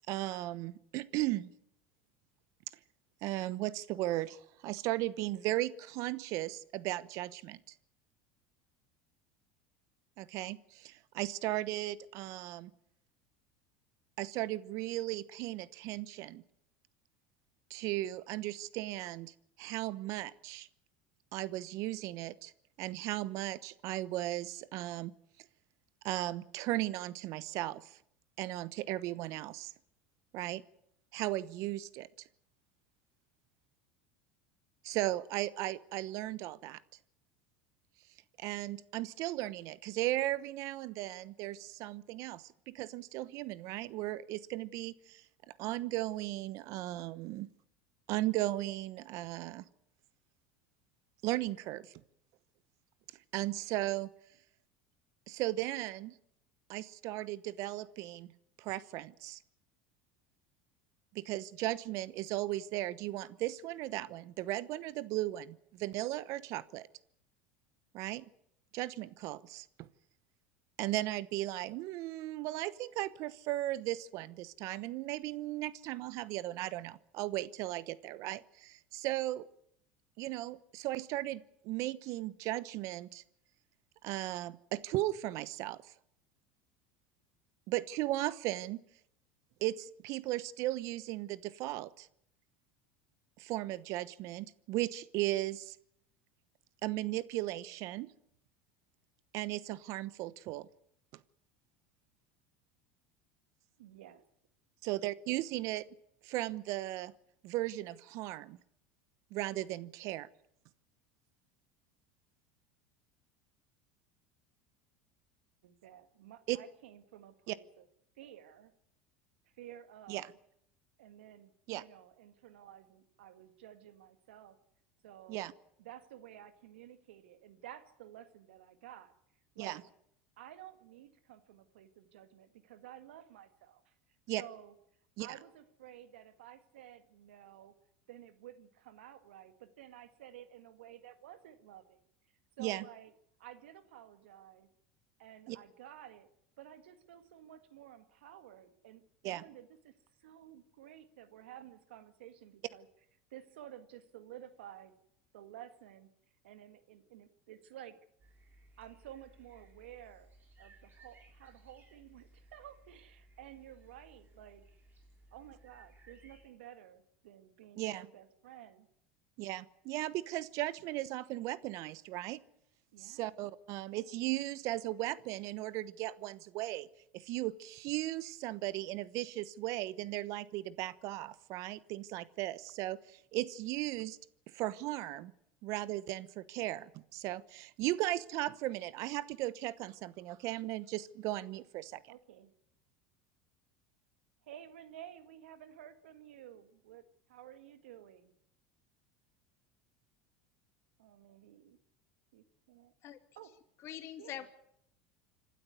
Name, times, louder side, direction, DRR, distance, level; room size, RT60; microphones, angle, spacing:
voice 1, 0.1-1.5 3.2-7.6 10.2-12.7 14.2-16.4 17.7-20.7 21.3-22.5 22.8-25.1 26.0-28.0 28.4-29.7 30.3-30.6 31.1-32.1 34.8-36.8 38.4-45.2 45.6-47.5 48.1-49.6 51.2-52.0 53.3-54.1 55.3-56.1 56.7-58.3 58.6-59.4 61.1-66.9 67.9-68.2 68.7-69.9 70.8-79.5 80.2-83.2 84.0-85.8 87.7-88.8 89.6-92.1 93.4-95.8 96.8-98.1 99.3-100.7 104.8-105.8 106.2-107.1 107.4-108.6 109.3-110.3 116.5-116.6 117.5-117.6 120.1-120.3 121.7-121.8 125.3-125.5 129.6-129.8 134.3-134.4 135.2-135.4 142.6-142.8 145.5-145.6 149.2-149.4 167.8-168.1 169.4-172.4 173.0-176.9 177.1-184.2 184.5-185.3 185.6-192.0, right 16 dB, 60° right, 18 dB, 1.0 m, -36 dB
voice 2, 103.8-104.2 115.6-117.9 118.2-118.7 119.6-120.4 121.0-124.6 125.0-125.5 125.8-129.1 129.6-129.8 130.4-133.9 134.4-134.7 135.2-137.7 138.1-142.0 142.6-143.1 143.4-144.7 145.2-146.3 146.6-150.0 150.2-152.9 153.3-154.9 155.3-156.1 156.4-158.0 158.8-160.3 160.6-164.6 165.3-168.9 172.9-173.3 192.1-192.5 194.4-198.3 201.0-201.8 202.3-202.9 203.4-203.5 204.2-204.5, right 11 dB, 85° right, 11 dB, 1.8 m, -53 dB
sound 1, 158.2-166.5, right 2 dB, 35° right, 5.5 m, -61 dB
voice 3, 203.8-204.5, left 11 dB, 50° left, 9 dB, 2.4 m, -43 dB
26.5 x 12.5 x 9.6 m, 0.74 s
supercardioid pair, 100°, 6 cm